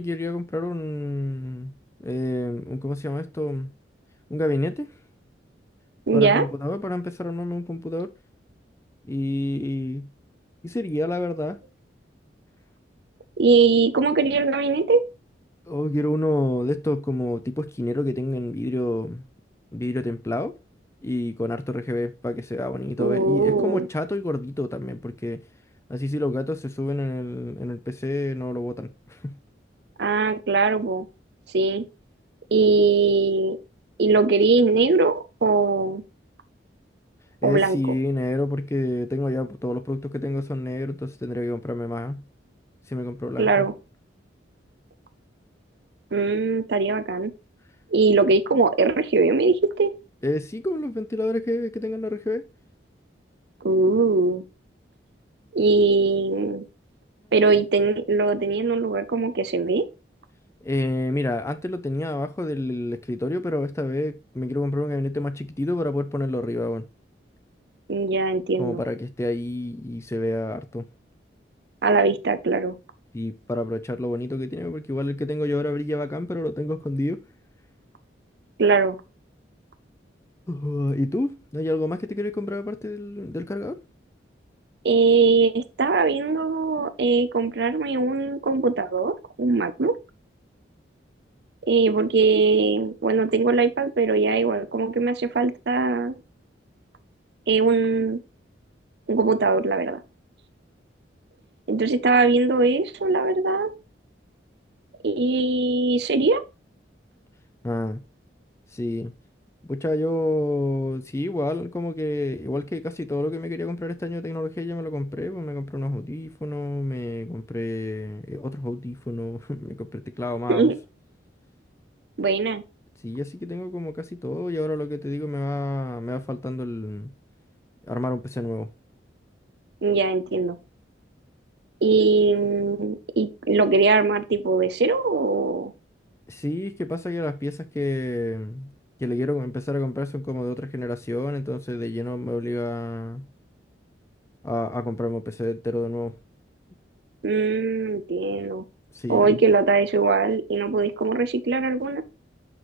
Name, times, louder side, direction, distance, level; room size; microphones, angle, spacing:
voice 1, 0.0-1.7 2.0-3.7 4.3-4.9 6.1-8.1 9.1-10.1 10.6-11.6 15.7-19.2 19.7-20.5 21.0-25.4 25.9-29.3 37.4-42.2 42.9-43.7 50.2-52.4 60.6-66.9 68.6-70.8 73.1-77.2 80.5-83.8 107.6-108.0 108.7-109.1 109.7-120.7 123.0-127.1 127.9-128.7 136.3-138.7 139.0-143.2 144.4-146.1 148.9-149.4, left 1 dB, 15° left, 0.4 m, -28 dB
voice 2, 6.1-6.4 13.4-15.0 23.0-23.9 30.0-31.1 31.5-31.9 32.5-33.6 34.0-36.0 37.4-37.8 43.4-43.7 46.1-47.3 47.9-49.9 53.6-54.4 55.5-56.7 57.3-59.8 67.9-68.8 71.8-72.8 78.6-79.0 84.8-89.9 91.7-96.1 97.5-98.2 99.1-100.0 101.7-103.7 105.0-106.4 120.5-120.7 122.2-122.6 129.8-130.6 131.8-135.7 147.2-148.6 149.1-152.0, right 4 dB, 60° right, 0.6 m, -21 dB
6.6 x 6.1 x 3.1 m
head